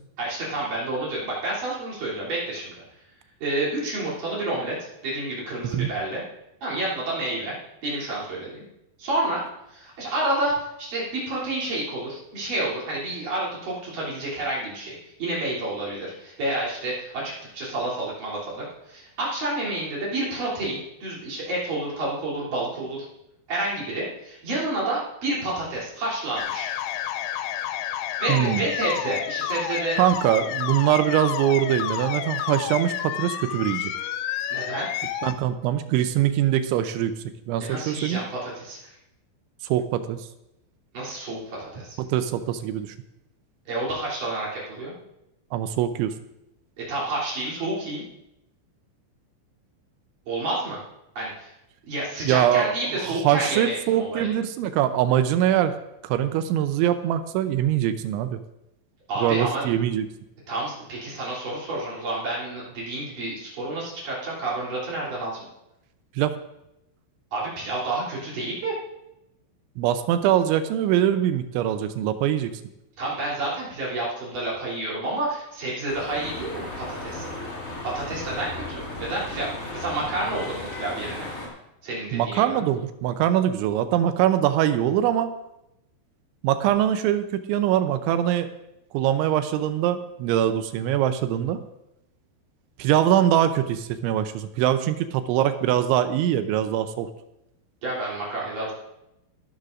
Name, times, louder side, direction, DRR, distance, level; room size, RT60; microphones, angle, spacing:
voice 1, 0.2-2.7 3.4-4.7 5.0-6.2 6.6-7.5 7.8-8.6 9.0-9.4 9.7-23.1 23.5-26.7 28.2-30.0 34.5-34.9 37.6-38.9 40.9-42.0 43.7-44.9 46.9-48.0 50.3-50.8 51.2-51.5 51.9-54.3 59.1-59.6 60.5-65.4 67.3-68.8 73.0-77.2 77.8-81.3 81.8-82.6 97.8-98.7, right 2 dB, 45° right, -7 dB, 4.4 m, -29 dB
sound 1, 26.4-35.3, left 11 dB, 85° left, 3.2 m, -30 dB
voice 2, 28.3-28.6 30.0-33.9 35.2-37.1 37.5-38.2 39.6-40.3 42.0-43.0 45.5-46.1 52.3-55.7 56.0-58.4 59.2-60.1 66.2-66.4 69.8-72.6 82.1-85.3 86.4-88.5 88.9-91.6 92.8-97.1, right 11 dB, 80° right, 10 dB, 2.9 m, -23 dB
sound 2, 75.9-81.5, left 1 dB, 25° left, 1.9 m, -35 dB
18.0 x 12.5 x 2.5 m, 0.87 s
omnidirectional pair, 5.7 m